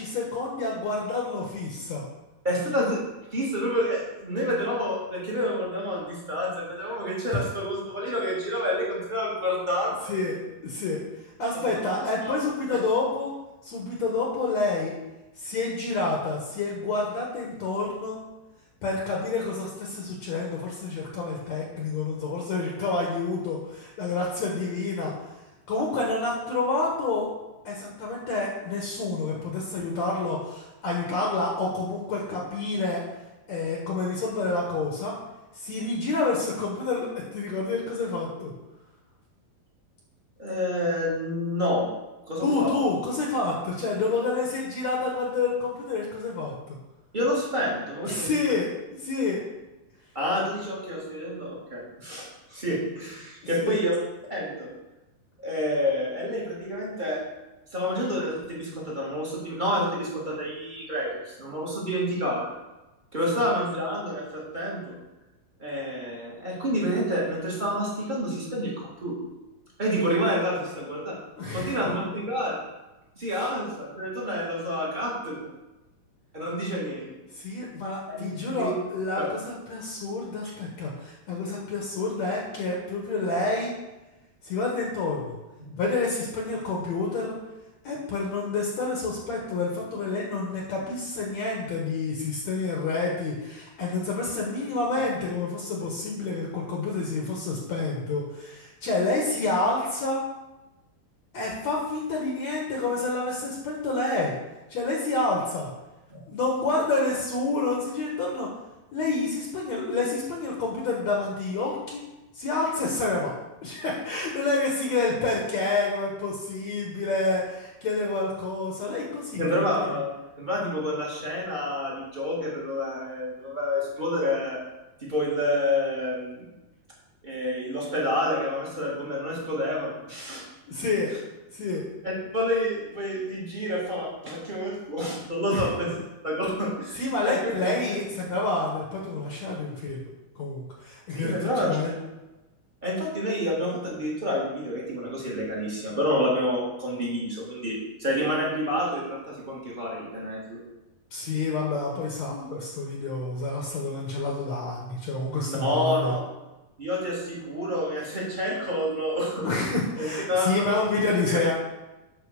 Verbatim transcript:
secondi a guardarlo fisso. È stata fisso proprio che noi vedevamo, perché noi lo guardavamo a distanza, vedevamo che c'era sto, questo pallino che girava e lei continuava a guardare. Sì, sì. Aspetta, e poi subito dopo, subito dopo lei si è girata, si è guardata intorno per capire cosa stesse succedendo, forse cercava il tecnico, non so, forse cercava aiuto, la grazia divina. Comunque non ha trovato esattamente nessuno che potesse aiutarlo, aiutarla o comunque capire eh, come risolvere la cosa. Si rigira verso il computer e ti ricordi che cosa hai fatto? Eh, no. Cosa tu, tu, cosa hai fatto? Cioè, dopo che lei si è girata a guardare il computer, cosa hai fatto? Io l'ho spento. Sì, sì. Ah, tu dici ok, lo stai vedendo? Ok. Sì. Che poi io spento. E lei praticamente stava mangiando delle torte biscottate, non me lo posso dire, no, le torte biscottate i crackers, non me lo posso dimenticare, che lo stava mangiando nel frattempo e, e quindi praticamente mentre stava masticando si spende il computer e tipo rimane là e sta guardando, continua a masticare, si alza, e torna nella sua cat e non dice niente. Sì, ma ti giuro, la cosa più assurda, aspetta, la cosa più assurda è che proprio lei si guarda intorno, vede che si spegne il computer e per non destare sospetto del fatto che lei non ne capisse niente di sistemi e reti e non sapesse minimamente come fosse possibile che quel computer si fosse spento, cioè lei si alza e fa finta di niente come se l'avesse spento lei, cioè lei si alza, non guarda nessuno, non si gira intorno, lei si spegne, lei si spegne il computer davanti agli occhi, si alza e se ne va. Cioè, non è che si chiede il perché, non è possibile, chiede qualcosa, lei così. Sembrava, sembrava tipo quella scena di Joker dove doveva esplodere tipo il, eh, l'ospedale che aveva messo le bombe e non esplodeva. Sì, sì. E poi lei poi ti gira e fa, ma che vuoi? Non lo so, questa cosa. Sì, ma lei, lei sembrava nel petto di una scena di un film, comunque. Sì, e infatti noi abbiamo fatto addirittura il video che è tipo una cosa illegalissima, però non l'abbiamo condiviso, quindi se rimane privato in realtà si può anche fare internet. Sì, vabbè, poi sa, questo video sarà stato cancellato da anni, cioè con questo... No, no, io ti assicuro che se cerco lo trovo. Sì, ma è un video di sei anni.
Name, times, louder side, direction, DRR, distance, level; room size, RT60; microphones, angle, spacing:
voice 1, 0.0-2.0 10.1-11.0 11.4-13.3 13.6-14.9 15.4-18.2 18.8-25.3 25.7-27.3 27.6-33.0 33.5-35.1 35.5-38.5 42.4-46.8 48.0-48.7 49.0-49.4 53.6-53.8 63.3-63.4 71.4-71.9 77.3-83.7 84.4-85.4 85.8-87.4 87.8-100.2 101.3-104.3 104.7-105.7 106.3-108.5 108.9-112.0 112.3-113.3 113.6-119.9 130.7-131.1 131.5-131.8 135.5-135.6 136.9-140.1 140.4-141.9 151.1-156.1 159.4-161.5, left 3 dB, 60° left, -2 dB, 2.2 m, -28 dB
voice 2, 2.4-3.0 3.3-9.9 11.7-11.9 12.2-12.3 12.7-12.8 40.4-41.9 42.3-42.7 47.1-48.3 50.1-54.0 54.3-54.7 55.4-57.2 57.7-62.5 63.1-64.8 65.6-69.2 69.8-71.1 71.5-72.6 73.1-75.5 76.3-77.1 78.1-78.8 79.2-79.3 106.1-106.2 119.3-120.1 120.4-124.6 125.0-126.5 127.2-130.4 132.0-136.0 136.2-137.0 137.2-137.8 141.1-141.9 142.8-150.6 155.5-156.2 156.8-159.5 160.0-160.9 161.3-161.4, equal, 15° right, -5 dB, 1.8 m, -28 dB
9.8 x 4.4 x 6.6 m, 1.0 s
omnidirectional pair, 4.1 m